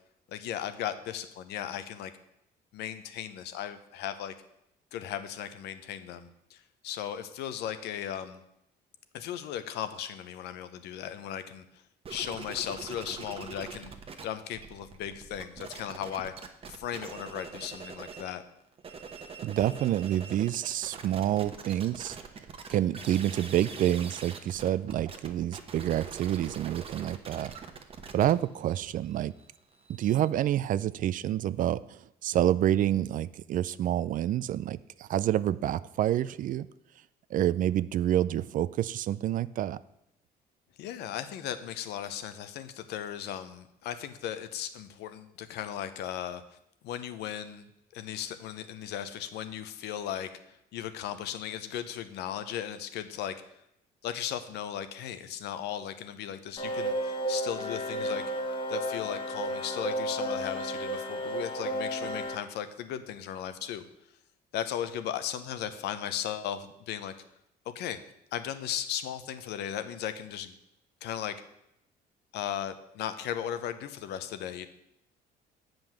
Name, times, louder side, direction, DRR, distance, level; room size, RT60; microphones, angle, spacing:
voice 1, 0.3-2.1 2.7-4.3 4.9-8.4 9.1-11.6 12.1-13.9 14.2-16.3 16.7-18.4 40.8-46.4 46.8-47.7 47.9-53.3 54.0-58.2 58.7-63.9 64.5-67.1 67.7-68.0 68.3-70.5 71.0-71.3 72.3-74.7, left 10 dB, 80° left, 11 dB, 0.8 m, -36 dB
sound 1, 12.0-14.2 14.5-18.3 18.7-30.3, right 5 dB, 35° right, 1.0 m, -44 dB
voice 2, 19.4-22.2 22.7-27.5 28.1-29.3 30.0-36.7 37.3-39.8, right 12 dB, 50° right, 17 dB, 0.4 m, -28 dB
sound 2, 56.6-62.4, right 1 dB, 30° left, 1.3 m, -32 dB
7.7 x 5.2 x 7.2 m, 0.82 s
cardioid pair, 110°, 17 cm